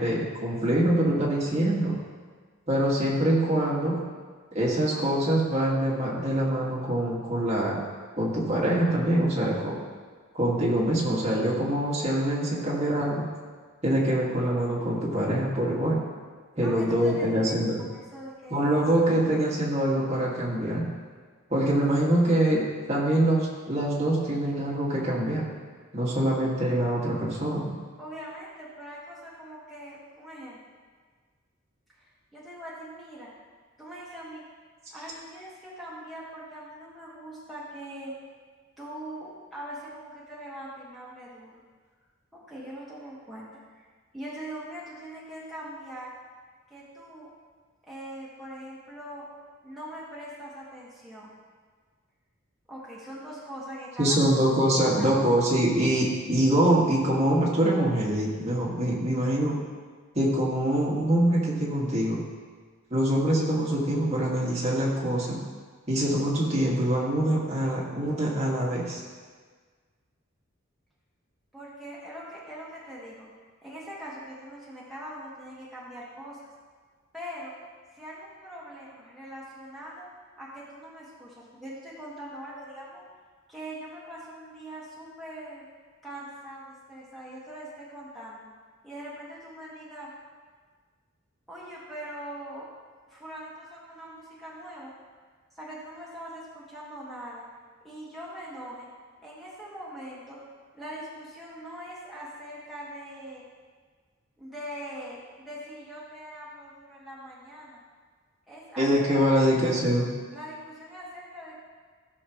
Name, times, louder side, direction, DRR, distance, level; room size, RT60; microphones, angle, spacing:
voice 1, 0.0-1.9 2.7-4.0 4.5-7.8 8.2-9.8 10.3-13.3 13.8-16.0 16.6-17.8 18.5-20.9 21.5-25.5 25.9-27.7 54.0-59.6 60.2-62.2 62.9-65.4 65.9-69.0 108.8-110.1, right 1 dB, 30° right, -6 dB, 2.0 m, -24 dB
voice 2, 16.6-17.5 18.1-18.6 28.0-30.6 32.0-33.3 33.8-34.4 34.9-38.2 38.8-41.6 42.3-43.9 44.1-46.1 46.7-47.3 47.9-49.3 49.6-51.3 52.7-54.4 55.0-55.1 71.5-73.3 73.6-76.4 77.1-77.6 77.9-80.1 80.4-83.0 83.5-85.6 86.0-88.4 88.8-90.1 91.5-92.7 93.1-94.9 95.5-97.4 97.8-98.9 99.2-100.4 100.7-103.4 104.4-107.8 108.5-109.5 110.3-111.6, right 1 dB, ahead, -8 dB, 1.6 m, -42 dB
15.5 x 6.5 x 3.1 m, 1.6 s
head